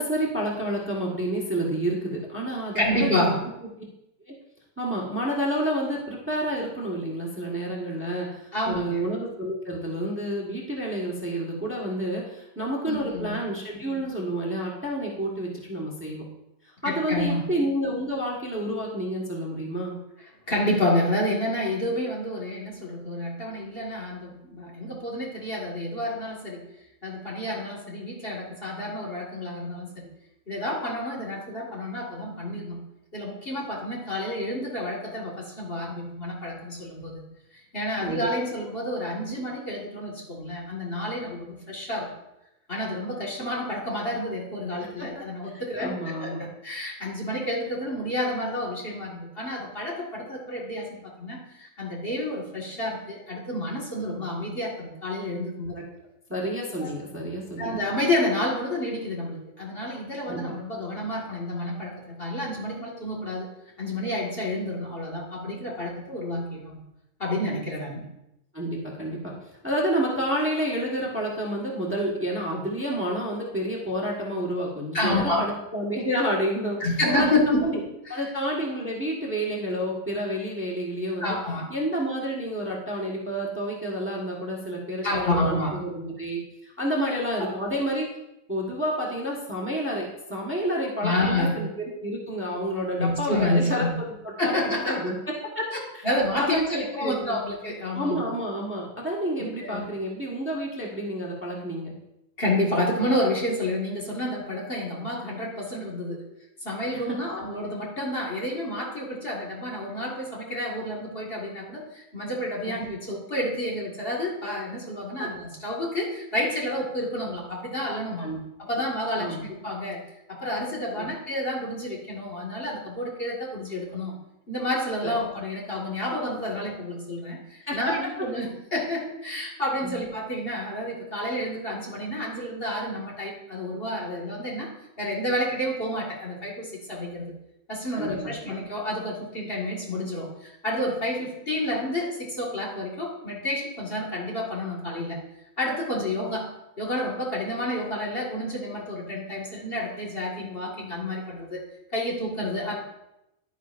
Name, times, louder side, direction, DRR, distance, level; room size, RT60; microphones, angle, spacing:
voice 1, 0.0-3.4 4.3-4.4 4.8-16.2 16.8-20.0 38.0-38.3 44.8-46.5 55.7-55.8 56.3-57.8 60.3-60.5 68.5-69.3 69.6-76.8 77.2-77.3 77.6-77.8 78.1-81.4 81.7-88.1 88.5-93.8 94.4-95.6 95.9-96.1 96.3-97.4 97.9-101.9 115.2-115.3 118.2-118.4 119.1-119.4 121.0-121.1 125.0-125.1 127.6-127.9 129.8-130.0 137.9-138.1, equal, 10° right, -3 dB, 1.4 m, -29 dB
voice 2, 2.7-3.5 8.5-9.0 12.9-13.4 16.8-17.4 20.5-26.6 27.0-30.0 30.5-32.8 33.1-37.2 37.7-42.1 42.7-55.8 56.8-56.9 57.6-63.5 63.8-66.8 67.2-68.1 74.9-75.4 76.8-77.8 81.2-81.8 85.0-85.7 87.4-87.5 91.0-91.6 93.0-93.9 94.4-95.0 96.0-98.2 99.4-99.9 102.4-106.2 106.6-118.3 118.6-120.0 120.3-124.1 124.5-134.7 135.0-137.3 137.7-145.2 145.6-151.6 151.9-152.7, left 1 dB, 45° left, -3 dB, 2.0 m, -29 dB
10.5 x 9.3 x 2.5 m, 0.87 s
omnidirectional pair, 1.4 m